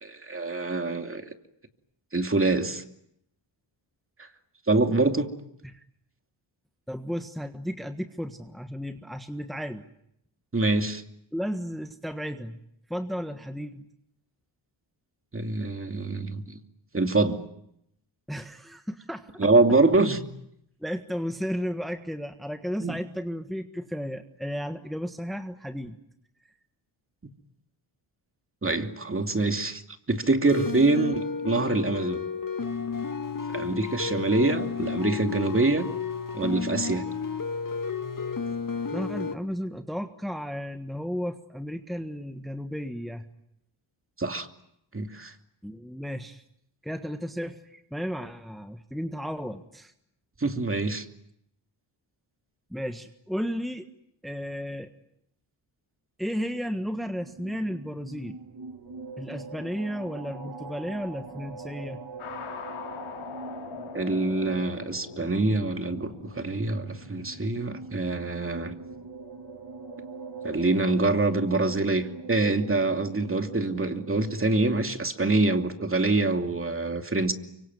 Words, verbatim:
آه الفولاذ. غلط برضه. طب بص، هديك اديك فرصه عشان يبقى عشان نتعادل. ماشي. لز استبعدها، الفضه ولا الحديد؟ آه الفضل. غلط برضه. لا انت مصر بقى كده، انا كده ساعدتك بما فيه الكفايه، هي الاجابه الصحيحه الحديد. طيب خلاص ماشي. تفتكر فين نهر الأمازون؟ في أمريكا الشمالية ولا أمريكا الجنوبية ولا في آسيا؟ نهر الامازون اتوقع ان هو في امريكا الجنوبيه. صح. ماشي، كده ثلاثة صفر. فاهم، ع- محتاجين تعوض. ماشي. ماشي، قول لي آه ايه هي اللغه الرسميه للبرازيل؟ الاسبانيه ولا البرتغاليه ولا الفرنسيه؟ الإسبانية ولا البرتغالية ولا الفرنسية؟ آه خلينا نجرب البرازيلية. آه أنت قصدي أنت قلت الب... أنت قلت ثاني إيه؟ معلش، إسبانية وبرتغالية وفرنسية.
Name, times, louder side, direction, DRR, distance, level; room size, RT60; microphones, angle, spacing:
voice 1, 0.0-1.3 2.1-2.8 4.7-5.3 10.5-11.0 15.3-16.6 16.9-17.4 19.4-20.2 22.8-23.0 28.6-29.8 30.1-32.2 33.5-35.9 36.3-37.1 44.2-44.5 44.9-45.3 50.4-51.1 63.9-68.7 70.4-77.3, right 3 dB, 25° right, 6 dB, 2.7 m, -25 dB
voice 2, 6.9-9.9 11.3-12.6 12.9-13.9 18.3-19.5 20.8-26.0 26.4-26.5 30.5-30.6 38.9-43.2 45.6-46.4 46.8-49.9 52.7-53.9 54.2-54.9 56.2-58.4 59.2-62.0, equal, ahead, 7 dB, 1.6 m, -34 dB
sound 1, 30.5-39.4, left 5 dB, 40° left, 1.9 m, -32 dB
sound 2, 57.1-74.4, right 4 dB, 50° right, 8.0 m, -43 dB
sound 3, 62.2-68.9, left 7 dB, 80° left, 4.6 m, -43 dB
25.0 x 24.5 x 9.4 m, 0.76 s
cardioid pair, 70°, 48 cm